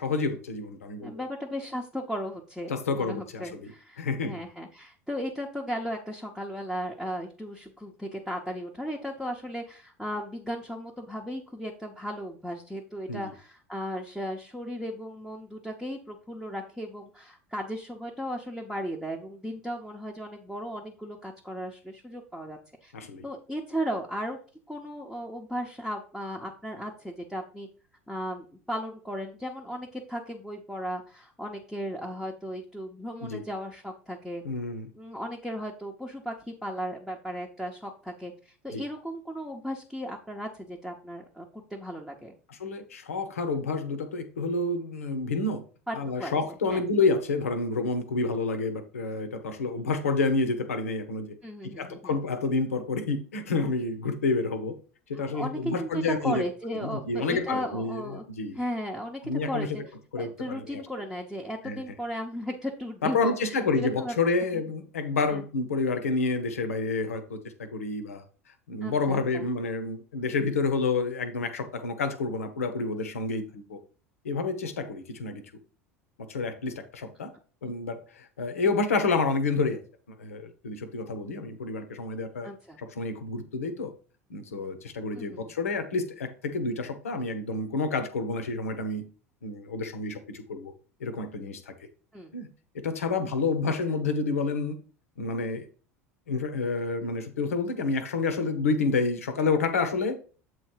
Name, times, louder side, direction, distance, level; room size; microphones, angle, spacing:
voice 1, 0.0-1.1 2.7-3.7 4.0-4.4 13.1-13.3 22.9-23.2 33.2-33.5 34.4-34.9 38.7-38.8 42.5-45.6 46.0-51.4 51.6-54.7 55.1-56.4 56.8-58.6 59.2-59.8 60.1-60.8 61.6-61.8 63.0-68.2 68.7-73.8 74.2-75.4 76.2-77.3 77.6-79.8 80.1-82.5 82.8-83.9 84.3-89.0 89.4-90.7 91.0-91.7 92.3-92.5 92.7-94.8 95.2-95.6 96.3-100.2, left 3 dB, 70° left, 0.9 m, -29 dB
voice 2, 1.0-4.0 4.2-22.9 23.2-24.4 24.7-27.7 28.1-34.4 34.9-42.3 45.9-46.3 46.7-46.8 51.4-52.1 55.3-58.2 58.6-59.8 60.2-64.1 65.3-65.4 68.8-69.5 82.4-82.8 85.1-85.5 92.1-92.3, equal, ahead, 1.0 m, -36 dB
8.0 x 3.2 x 4.8 m
figure-of-eight pair, 75°, 8 cm